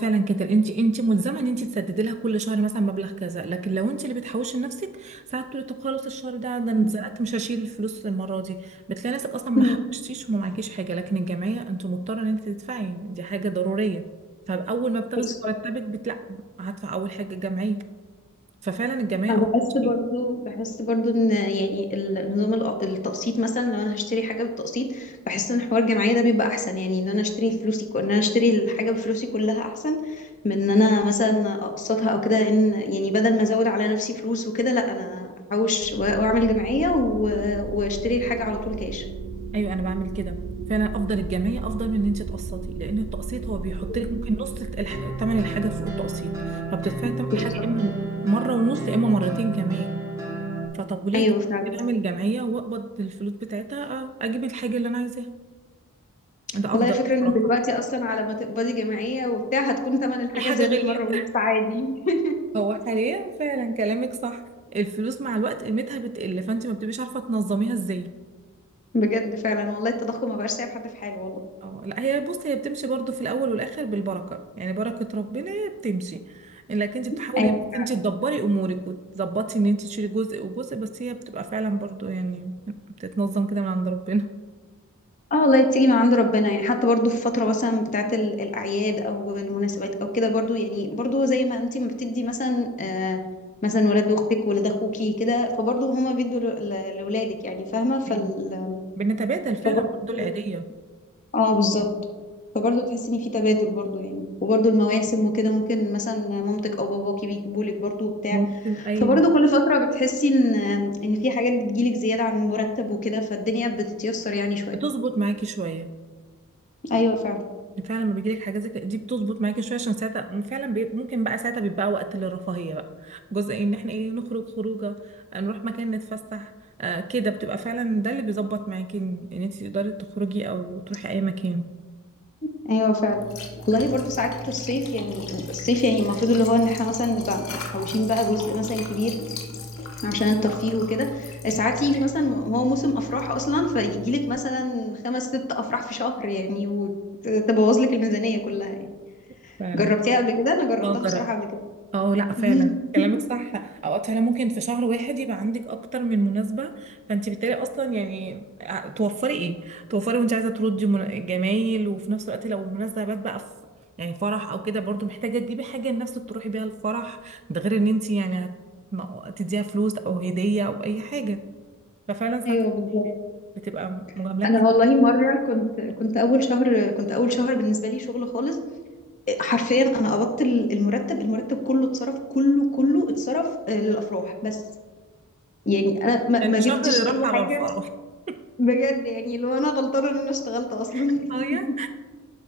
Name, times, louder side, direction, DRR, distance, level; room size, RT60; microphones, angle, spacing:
voice 1, 0.0-9.8 10.1-14.0 14.5-17.8 18.6-19.5 39.5-40.4 40.7-50.0 50.8-51.3 51.7-55.3 56.5-56.9 57.2-57.3 60.3-61.3 62.5-64.4 64.7-68.1 71.6-82.7 83.0-84.3 98.1-98.3 99.0-100.7 108.3-109.2 114.7-115.9 117.8-126.5 126.8-131.7 149.6-149.9 150.8-151.2 151.9-163.4 164.0-168.6 168.9-171.4 172.1-172.7 173.6-174.5 186.4-187.9 188.3-188.4 190.9-191.9, right 3 dB, 30° right, 10 dB, 0.3 m, -27 dB
voice 2, 19.3-39.0 43.9-44.1 47.3-47.4 51.1-51.7 56.7-62.3 68.9-71.4 77.4-77.9 85.3-93.2 93.6-98.8 99.7-99.8 100.1-100.3 101.3-101.9 102.5-108.4 109.0-114.8 116.8-117.4 132.6-133.2 133.7-139.1 140.0-146.9 147.2-148.9 149.4-151.6 152.4-153.0 172.5-173.0 174.4-178.6 179.3-184.6 185.7-187.6 188.6-191.3, left 1 dB, 35° left, 6 dB, 0.7 m, -23 dB
sound 1, 35.8-48.1, right 4 dB, 75° right, 0.5 m, -35 dB
guitar arpeggio C, 44.9-50.7, right 3 dB, 15° right, 1.7 m, -31 dB
Liquid, 133.1-144.3, left 2 dB, 65° left, 1.5 m, -37 dB
11.5 x 11.0 x 2.6 m, 1.4 s
head